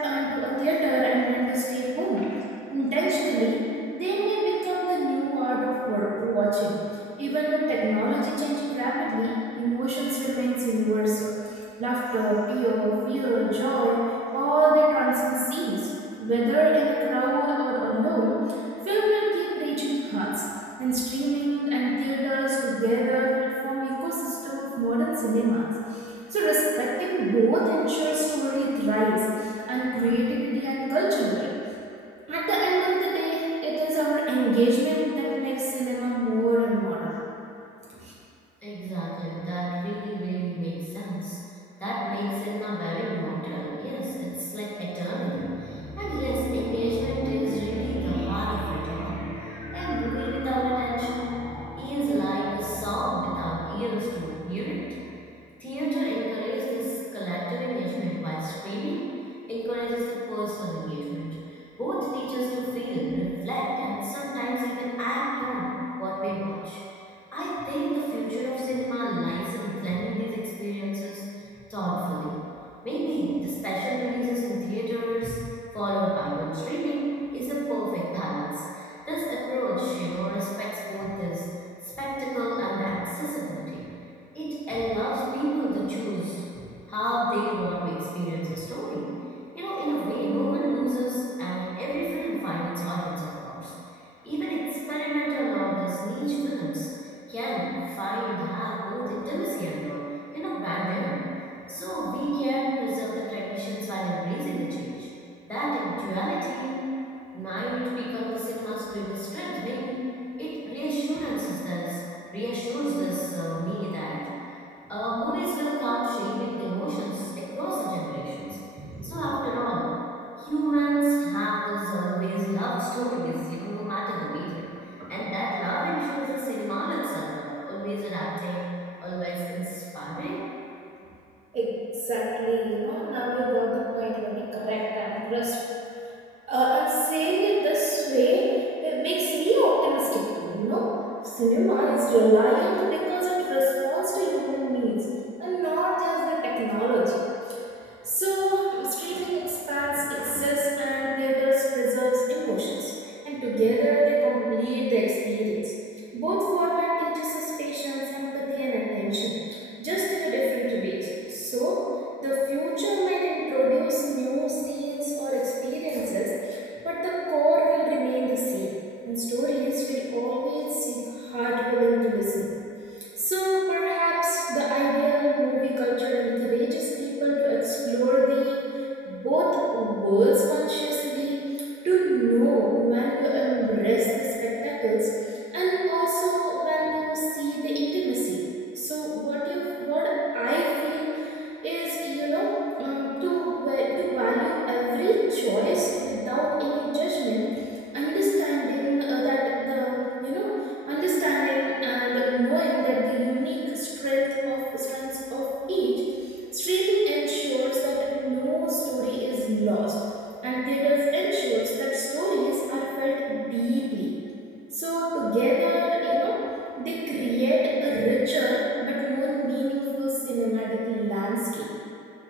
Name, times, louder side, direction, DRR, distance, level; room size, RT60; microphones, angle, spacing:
voice 1, 0.0-2.2 2.7-3.6 3.9-15.9 16.2-20.4 20.8-31.5 32.3-37.2 37.9-38.1 118.8-119.4 125.0-125.1 131.5-131.8 132.0-135.6 136.5-140.9 141.4-145.1 145.4-147.6 148.1-155.7 156.1-161.8 162.2-168.7 169.0-172.5 172.9-188.5 188.7-197.7 197.9-210.0 210.4-214.1 214.7-216.4 216.8-221.6, right 1 dB, 40° right, -6 dB, 0.7 m, -25 dB
voice 2, 38.6-41.4 41.8-49.3 49.7-51.4 51.8-54.8 55.6-59.1 59.5-66.8 67.3-72.4 72.8-81.5 81.8-83.9 84.3-89.2 89.5-96.9 97.3-101.4 101.7-105.1 105.5-106.8 107.3-112.0 112.3-114.5 114.9-118.6 119.0-119.9 120.4-128.7 129.0-130.5, right 1 dB, 10° left, -9 dB, 1.4 m, -30 dB
sound 1, 45.3-55.5, right 1 dB, 30° left, 1.4 m, -37 dB
4.8 x 2.8 x 3.6 m, 2.7 s
cardioid pair, 110°, 17 cm